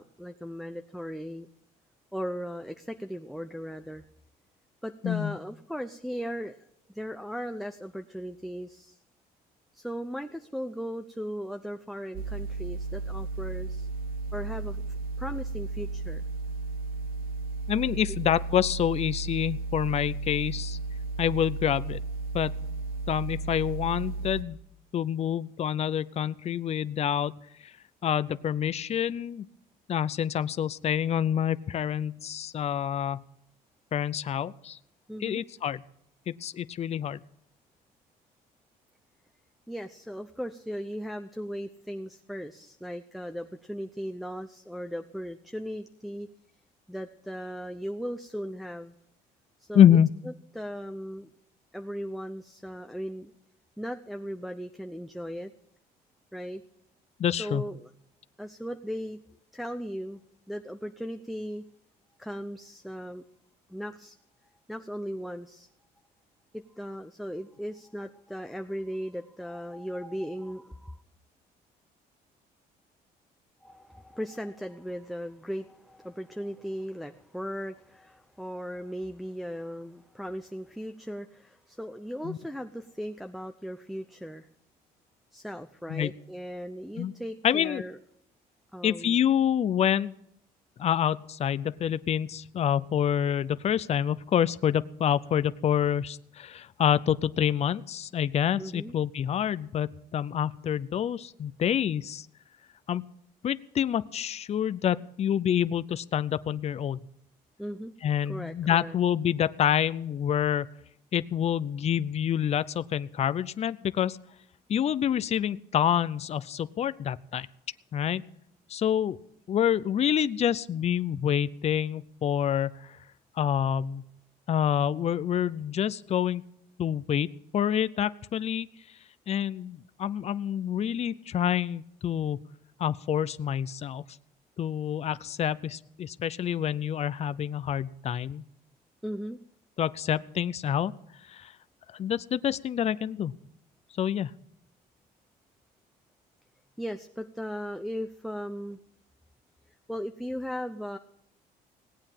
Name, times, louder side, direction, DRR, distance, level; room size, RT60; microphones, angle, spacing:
voice 1, 0.0-1.5 2.1-4.0 4.8-6.6 6.9-9.0 9.7-13.9 14.3-16.2 35.1-35.4 39.7-46.3 46.9-48.9 49.6-50.0 50.5-51.3 51.7-53.3 53.8-55.5 56.3-56.6 57.4-57.9 58.4-59.2 59.5-60.2 60.5-61.6 62.2-63.2 63.7-64.2 64.7-65.7 66.5-71.0 73.6-84.5 85.3-88.0 88.7-89.2 98.6-98.9 107.6-107.9 108.3-109.0 139.0-139.4 146.8-148.8 149.9-151.0, equal, ahead, 6 dB, 0.6 m, -37 dB
voice 2, 5.0-5.4 17.7-20.8 21.2-22.0 22.3-22.6 23.1-24.6 24.9-27.7 28.0-29.5 29.9-33.2 33.9-34.8 35.2-35.8 36.3-37.2 49.7-50.1 57.2-57.6 82.2-82.4 85.9-86.1 87.0-87.1 87.4-87.8 88.8-90.1 90.8-102.3 102.9-103.1 103.4-107.0 108.0-110.7 111.1-114.2 114.7-117.5 117.9-118.2 118.7-119.2 119.5-123.0 123.4-124.0 124.5-126.4 126.8-127.3 127.5-128.7 129.3-132.4 132.8-134.0 134.6-138.5 139.8-140.9 141.2-141.5 141.9-143.4 144.0-144.3, left 9 dB, 40° left, 15 dB, 0.5 m, -27 dB
sound 1, 12.1-24.4, right 3 dB, 60° right, 1.3 m, -34 dB
18.0 x 8.7 x 7.4 m, 0.75 s
cardioid pair, 110°, 17 cm